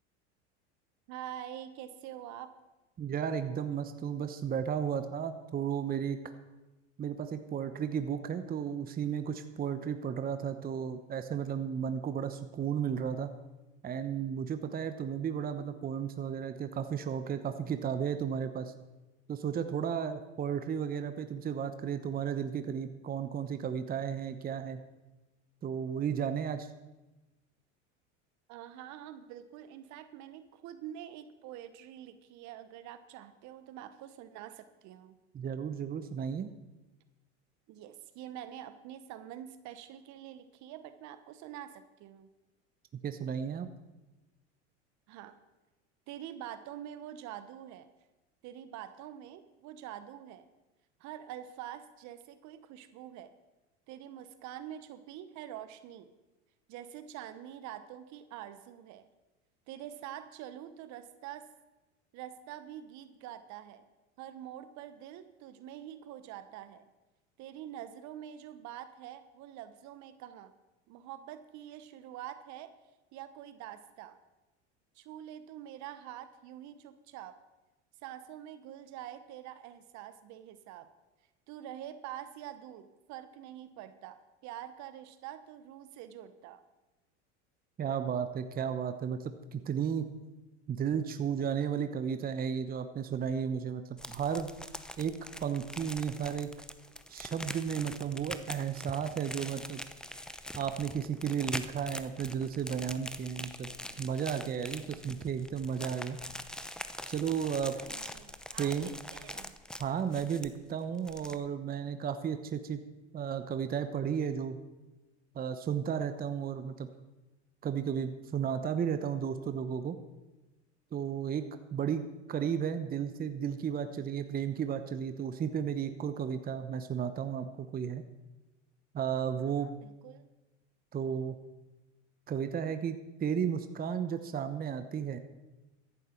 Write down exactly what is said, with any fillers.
हाय, कैसे हो आप। यार एकदम मस्त हूँ। बस बैठा हुआ था तो मेरी एक मेरे पास एक पोएट्री की बुक है, तो उसी में कुछ पोएट्री पढ़ रहा था। तो ऐसे मतलब मन को बड़ा सुकून मिल रहा था। एंड मुझे पता है यार तुम्हें भी बड़ा मतलब पोएम्स वगैरह का काफ़ी शौक है, काफ़ी किताबें हैं तुम्हारे पास। तो सोचा थोड़ा पोएट्री वगैरह पे तुमसे बात करें। तुम्हारे दिल के करीब कौन कौन सी कविताएं हैं, क्या है, तो वही जाने आज। अ, हाँ हाँ बिल्कुल, इनफैक्ट मैंने खुद ने एक पोएट्री लिखी है। अगर आप चाहते हो तो मैं आपको सुना सकती हूँ। जरूर जरूर सुनाइए। यस, ये मैंने अपने समन स्पेशल के लिए लिखी है, बट मैं आपको सुना सकती हूँ। ठीक है, सुनाइए आप। हाँ। तेरी बातों में वो जादू है। तेरी बातों में वो जादू है। हर अल्फाज जैसे कोई खुशबू है। तेरी मुस्कान में छुपी है रोशनी, जैसे चांदनी रातों की आरजू है। तेरे साथ चलूं तो रास्ता रास्ता भी गीत गाता है। हर मोड़ पर दिल तुझ में ही खो जाता है। तेरी नज़रों में जो बात है वो लफ्ज़ों में कहाँ। मोहब्बत की ये शुरुआत है या कोई दास्तां। छू ले तू मेरा हाथ यूं ही चुपचाप, सांसों में घुल जाए तेरा एहसास बेहिसाब। तू रहे पास या दूर फर्क नहीं पड़ता, प्यार का रिश्ता तो रूह से जोड़ता। क्या बात है, क्या बात है। मतलब कितनी दिल छू जाने वाली कविता है ये जो आपने सुनाई है मुझे। मतलब हर एक पंक्ति में, हर एक शब्द में मतलब वो एहसास है जो मतलब आपने किसी के लिए लिखा है, अपने दिल से बयान किया है। मतलब मज़ा आ गया यार, ये तो सुन के एकदम मज़ा आ गया। चलो अ, आप प्रेम। भी लिखते हैं? हाँ, मैं भी लिखता हूँ और मैंने काफ़ी अच्छी अच्छी अ, कविताएं पढ़ी है जो अ, सुनता रहता हूँ, और मतलब कभी कभी सुनाता भी रहता हूँ दोस्तों लोगों को। तो एक बड़ी करीब है दिल से, दिल की बात चली है, प्रेम की बात चली है, तो उसी पे मेरी एक और कविता मैं सुनाता हूँ आपको। कोई है आ, हाँ वो हाँ बिल्कुल। तो कविता है कि तेरी मुस्कान जब सामने आती है,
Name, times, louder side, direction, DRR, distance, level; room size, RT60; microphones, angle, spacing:
voice 1, 1.1-2.5 28.5-35.2 37.7-42.3 45.1-45.4 46.1-47.9 48.4-50.5 51.0-53.3 53.9-56.1 56.7-59.1 59.7-61.5 62.1-63.8 64.2-66.9 67.4-70.5 70.9-72.7 73.1-74.2 74.9-77.4 78.0-80.9 81.5-86.6 107.7-109.5 129.3-130.3, right 11 dB, 55° right, 11 dB, 1.1 m, -46 dB
voice 2, 3.0-6.2 7.0-13.3 13.8-18.7 19.3-24.8 25.6-26.7 35.3-36.5 43.0-43.7 87.8-90.1 90.7-94.5 95.0-96.5 97.1-99.8 100.5-103.7 104.0-106.2 107.1-107.7 108.6-108.9 109.8-112.8 113.1-114.6 115.3-116.9 117.6-120.0 120.9-128.0 128.9-129.7 130.9-131.4 132.3-135.2, right 8 dB, 25° right, 9 dB, 0.9 m, -34 dB
sound 1, 94.0-110.7 111.0-111.4, left 1 dB, ahead, 0.6 m, -43 dB
14.0 x 11.0 x 4.5 m, 1.1 s
hypercardioid pair, 100°, 34 cm